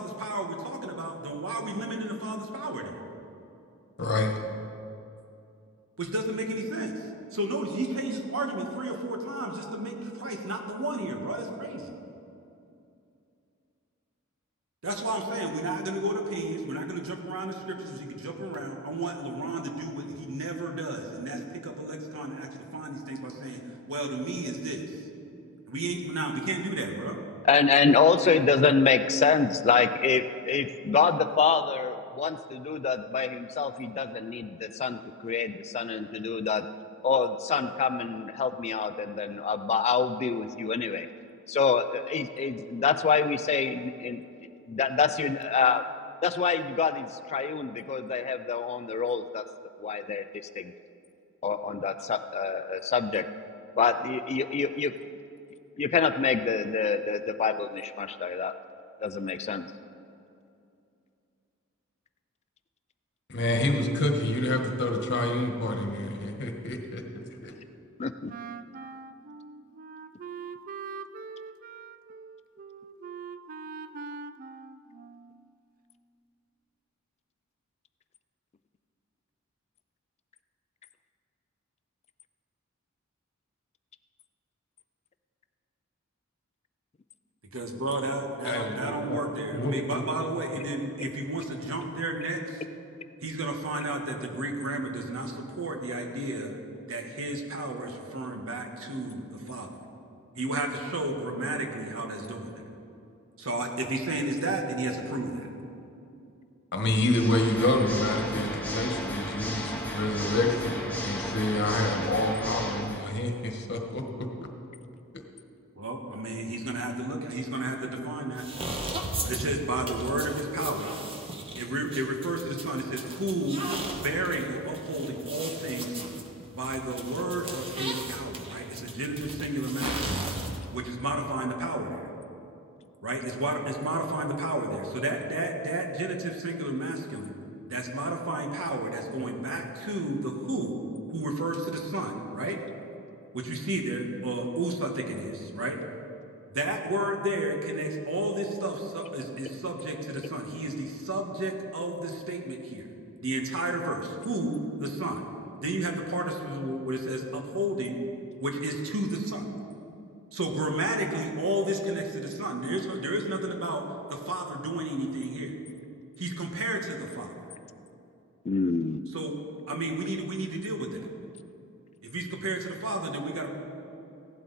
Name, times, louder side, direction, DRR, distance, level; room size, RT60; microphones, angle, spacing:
voice 1, 0.0-3.0 6.0-11.9 14.8-25.0 25.7-27.2 87.5-92.6 93.2-96.5 96.9-99.7 100.4-102.6 103.4-105.5 115.8-118.4 119.2-120.9 121.6-123.6 123.9-126.0 126.5-130.2 130.7-132.1 133.0-137.3 137.7-140.8 141.1-142.6 143.3-145.8 146.5-152.9 153.2-155.2 155.6-158.0 158.4-159.4 160.3-163.8 164.1-165.5 166.2-167.3 169.1-169.3 169.7-171.1 172.0-173.5, right 1 dB, 85° right, 3 dB, 1.5 m, -32 dB
voice 2, 4.0-4.4 63.3-67.5 88.4-89.2 89.5-90.0 106.7-114.3, left 1 dB, 55° left, 4 dB, 1.4 m, -28 dB
voice 3, 27.4-36.7 37.0-41.1 41.5-44.2 44.7-45.8 46.2-49.4 49.8-50.2 50.6-50.7 51.4-53.2 53.8-54.9 55.8-58.5 59.0-59.7 68.0-68.3 168.5-169.0, left 5 dB, 30° left, 11 dB, 0.3 m, -26 dB
Wind instrument woodwind instrument, 68.3-75.5, right 5 dB, 45° right, 0.4 m, -42 dB
Water / Mechanisms, 107.1-113.1, left 1 dB, 10° left, 1.9 m, -35 dB
sound 1, 118.3-130.8, right 2 dB, 25° right, 1.2 m, -37 dB
16.5 x 11.5 x 4.1 m, 2.6 s
head